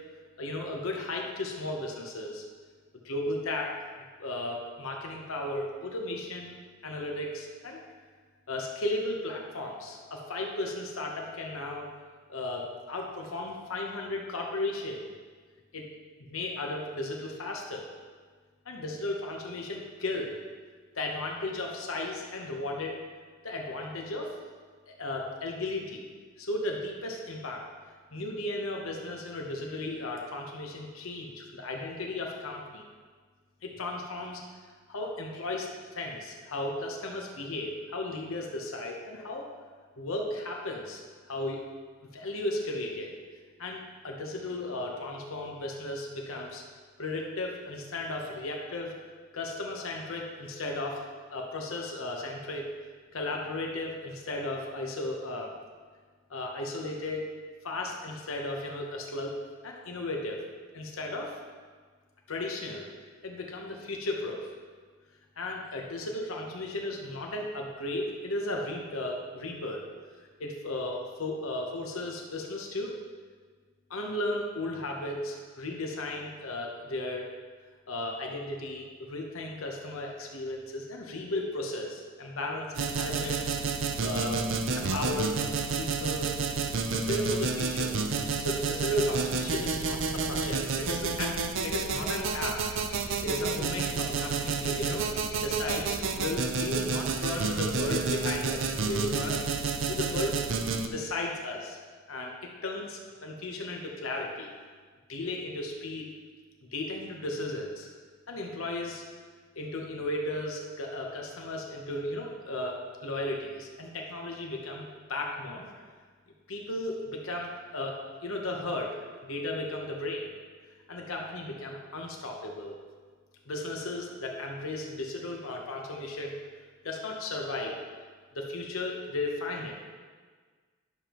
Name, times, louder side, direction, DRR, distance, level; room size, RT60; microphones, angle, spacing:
voice 1, 0.4-2.4 2.9-3.8 4.2-6.6 6.8-7.8 8.5-11.9 12.3-15.0 15.7-15.9 16.3-17.9 18.7-20.4 20.9-23.0 23.4-24.3 24.9-26.1 26.4-27.7 28.1-32.8 33.6-34.4 34.9-39.4 40.0-41.6 42.1-43.1 43.6-46.6 47.0-48.9 49.3-51.0 51.3-52.7 53.1-55.5 56.3-57.3 57.6-59.3 59.6-60.4 60.7-61.3 62.3-62.9 63.2-64.5 65.4-69.8 70.4-72.9 73.9-77.3 77.9-83.7 84.0-84.5 84.8-85.4 85.7-86.3 86.9-87.9 88.4-91.4 91.6-92.6 93.2-95.1 95.4-99.4 99.9-100.3 100.8-101.8 102.1-104.5 105.1-106.1 106.7-107.9 108.3-109.0 109.5-115.8 116.5-120.2 120.9-122.7 123.5-126.4 126.8-127.8 128.3-129.7, left 2 dB, 85° left, 0 dB, 1.0 m, -35 dB
sound 1, 82.8-100.9, right 4 dB, 65° right, 0.6 m, -30 dB
11.0 x 7.0 x 3.0 m, 1.5 s
head